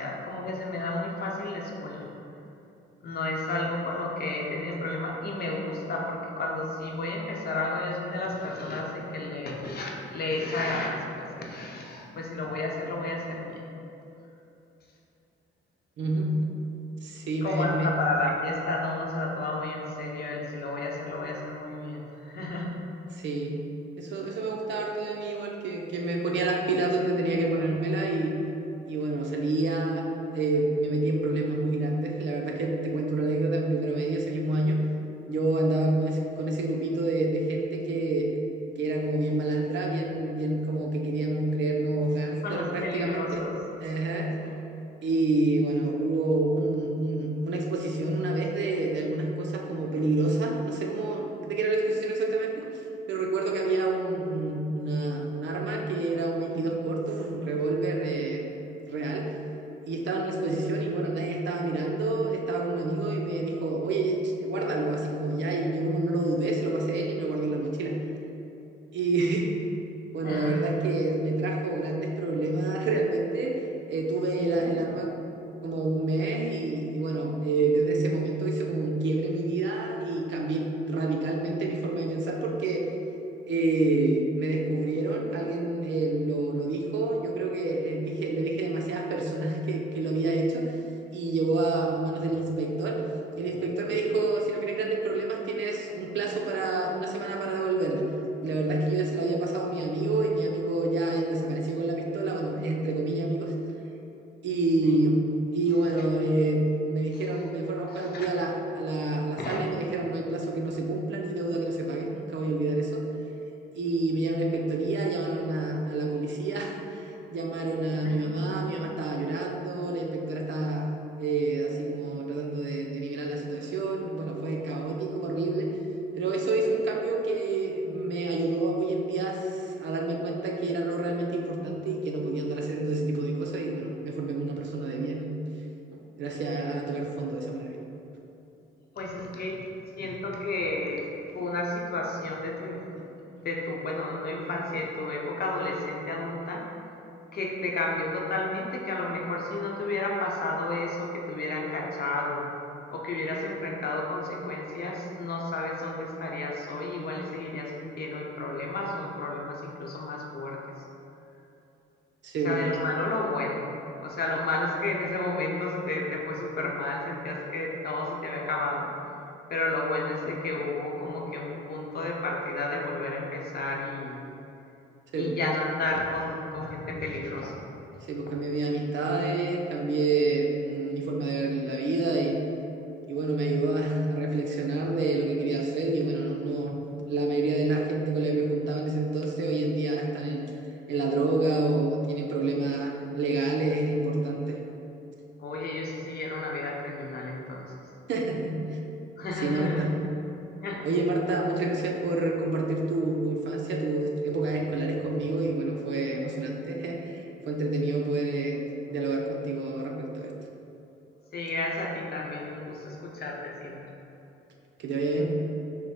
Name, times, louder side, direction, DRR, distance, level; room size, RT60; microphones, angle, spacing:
voice 1, 0.0-2.0 3.0-13.5 17.4-22.7 42.4-43.5 44.4-44.5 70.2-70.7 74.4-74.9 104.8-105.0 107.9-108.3 109.4-109.6 118.0-118.8 124.9-125.0 139.0-139.6 140.0-141.1 141.3-142.8 143.4-146.6 147.3-152.4 152.9-160.6 162.4-163.6 164.0-168.9 169.5-174.2 175.1-177.6 195.4-197.7 199.2-199.9 200.6-200.9 211.3-213.8, left 2 dB, 50° left, -1 dB, 0.8 m, -32 dB
voice 2, 16.0-16.3 17.0-17.9 23.1-23.6 24.0-28.4 28.9-34.8 35.3-38.3 38.8-43.4 43.8-44.3 45.0-52.7 53.1-58.5 58.8-59.3 59.9-68.0 68.9-69.5 70.1-73.6 73.9-75.1 75.6-82.8 83.5-90.8 91.1-93.0 93.3-98.0 98.4-103.5 104.4-105.2 105.5-106.6 106.8-113.0 113.7-120.9 121.2-125.7 126.2-135.3 135.9-137.7 162.2-162.6 175.1-175.4 178.1-182.4 183.1-186.7 187.1-190.5 190.9-194.6 198.1-198.8 199.4-199.9 200.8-208.6 208.9-210.3 214.8-215.3, right 2 dB, 65° right, 1 dB, 0.6 m, -28 dB
5.7 x 2.1 x 4.3 m, 2.8 s
cardioid pair, 90°, 20 cm